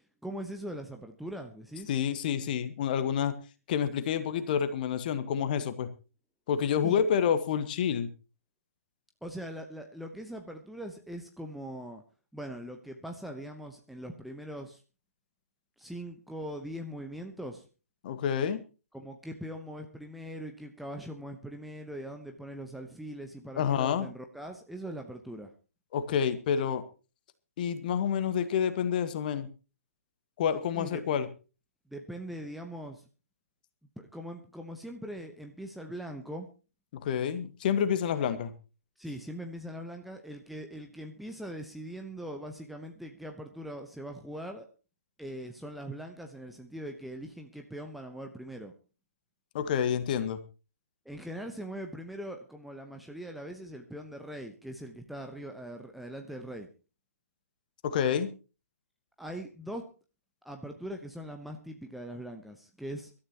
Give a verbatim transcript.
¿Cómo es eso de las aperturas? ¿Decís? Sí, sí, sí. Un- alguna que me explique un poquito de recomendación. ¿Cómo es eso, pues? Porque yo jugué, Uh, pero full chill. O sea, la- la- lo que es aperturas es como, bueno, lo que pasa, digamos, en los primeros cinco o diez movimientos, Ok. como qué peón moves primero y qué caballo moves primero y a dónde pones los alfiles y para qué lado te Ajá. enrocás, eso es la apertura. Ok, pero. ¿Y más o menos de qué depende eso, men? ¿Cuál- ¿Cómo Y hacer de- cuál? depende, digamos, p- como, em- como siempre empieza el blanco, Ok. Siempre empiezan las blancas. sí, siempre empieza la blanca, el que, el que empieza decidiendo básicamente qué apertura se va a jugar eh, son las blancas en el sentido de que eligen qué peón van a mover primero. Ok, entiendo. En general se mueve primero, como la mayoría de las veces, el peón de rey, que es el que está arriba, ar- adelante del rey. Ok. Hay dos aperturas que son las más típicas de las blancas, que es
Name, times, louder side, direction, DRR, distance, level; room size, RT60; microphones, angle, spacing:
voice 1, 0.2-1.9 6.8-7.0 9.2-12.0 12.3-14.8 15.8-17.7 18.9-25.5 30.7-31.0 31.9-33.1 34.0-36.5 39.0-44.7 45.2-48.7 51.0-56.7 59.2-59.8 60.4-63.1, equal, ahead, 3 dB, 0.9 m, -41 dB
voice 2, 1.9-3.3 3.7-5.9 6.5-8.1 18.0-18.6 23.6-24.1 25.9-26.8 27.6-29.5 30.4-31.3 36.9-38.5 49.5-50.4 57.8-58.3, left 8 dB, 35° left, 11 dB, 1.5 m, -28 dB
23.0 x 13.0 x 3.0 m, 0.33 s
figure-of-eight pair, 130°, 8 cm